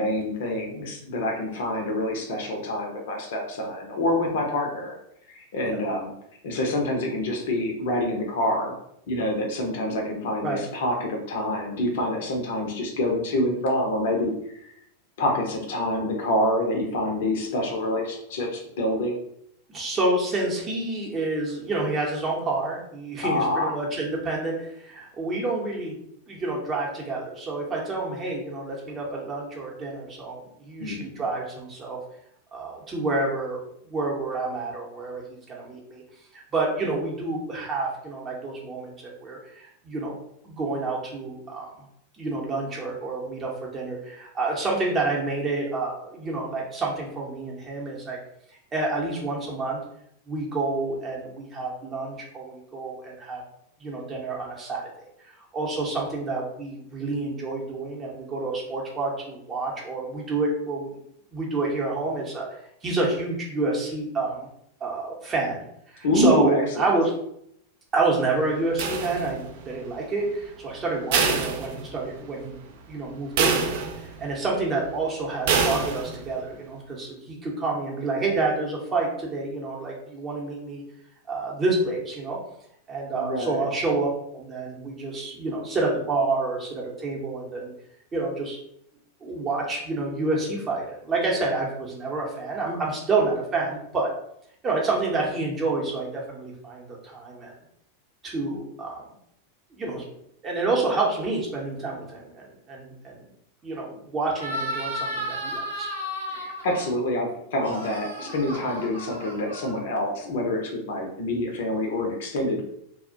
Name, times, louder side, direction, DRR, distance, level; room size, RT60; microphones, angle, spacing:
voice 1, 0.0-5.0 5.3-6.1 6.4-8.8 9.1-14.3 14.6-14.7 15.2-19.1 23.2-23.7 30.8-31.2 66.0-66.9 83.1-83.6 106.3-112.6, left 1 dB, 55° left, 1 dB, 0.5 m, -26 dB
voice 2, 19.7-26.0 26.3-32.0 32.5-36.0 36.5-40.2 40.4-41.7 42.2-48.2 48.7-49.8 50.3-53.4 53.8-54.8 55.2-60.9 61.3-64.5 64.8-67.1 67.9-72.6 72.8-73.6 74.0-80.8 81.3-82.4 82.9-87.7 88.1-88.6 89.2-94.1 94.6-97.5 98.2-99.1 99.7-100.0 100.4-103.2 103.6-105.9, right 3 dB, 25° right, -2 dB, 0.7 m, -28 dB
sound 1, 68.8-69.6 71.1-72.2 72.6-72.7 73.4-74.3 75.5-76.2, right 5 dB, 50° right, 0.4 m, -25 dB
sound 2, 104.4-106.9 107.5-110.1, equal, 90° right, 0.6 m, -33 dB
2.4 x 2.1 x 2.6 m, 0.72 s
figure-of-eight pair, 90°, 0 cm